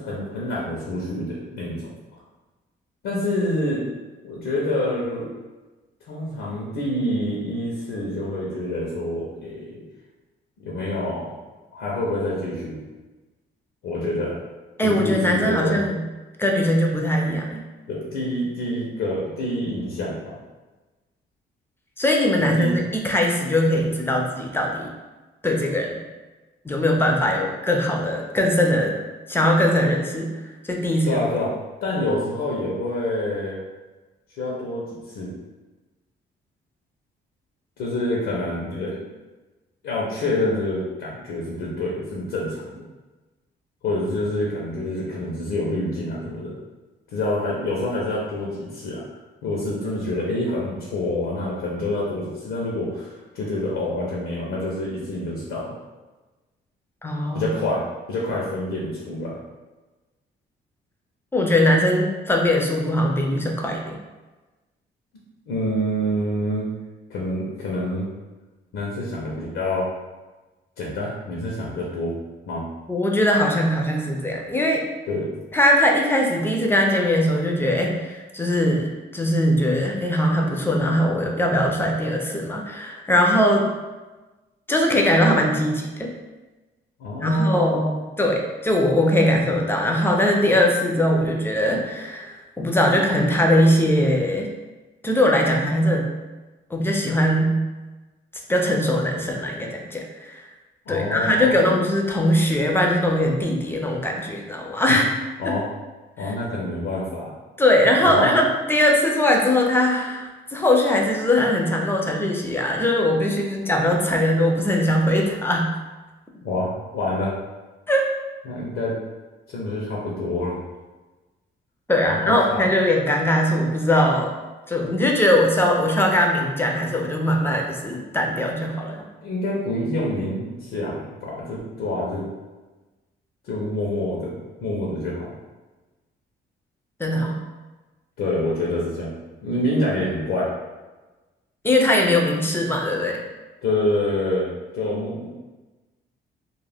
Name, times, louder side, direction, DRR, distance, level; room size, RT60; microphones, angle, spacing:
voice 1, 0.0-1.9 3.0-3.8 4.2-5.3 6.1-9.8 10.6-11.3 11.7-12.8 13.8-14.4 14.8-15.8 17.9-20.4 22.4-22.8 31.0-31.6 31.8-33.6 34.4-35.3 37.8-39.0 39.8-42.9 43.8-46.6 47.1-49.0 49.4-55.7 57.3-57.8 58.1-59.3 65.5-66.7 67.1-68.1 68.7-69.9 70.8-72.2 72.5-72.7 75.1-75.4 87.0-87.9 100.9-101.6 104.9-105.0 105.4-105.7 106.2-107.3 108.0-108.3 116.4-117.4 118.4-119.0 119.5-120.6 122.0-122.7 129.2-132.3 133.4-135.3 138.2-139.1 139.4-140.5 143.6-145.3, left 1 dB, 80° left, -5 dB, 0.7 m, -27 dB
voice 2, 14.8-16.0 16.4-17.6 22.0-24.9 25.4-26.0 26.6-29.0 29.3-30.3 30.6-31.2 57.0-57.5 61.3-64.0 72.9-74.9 75.5-83.7 84.7-86.1 87.2-87.9 88.2-94.5 95.0-96.1 96.7-97.6 98.5-100.4 100.9-105.0 105.4-105.6 106.2-106.3 107.6-115.7 117.9-118.1 121.9-124.3 124.7-129.0 137.0-137.4 141.6-143.2, left 1 dB, 10° left, 1 dB, 0.5 m, -21 dB
2.4 x 2.1 x 3.3 m, 1.2 s
cardioid pair, 90°, 20 cm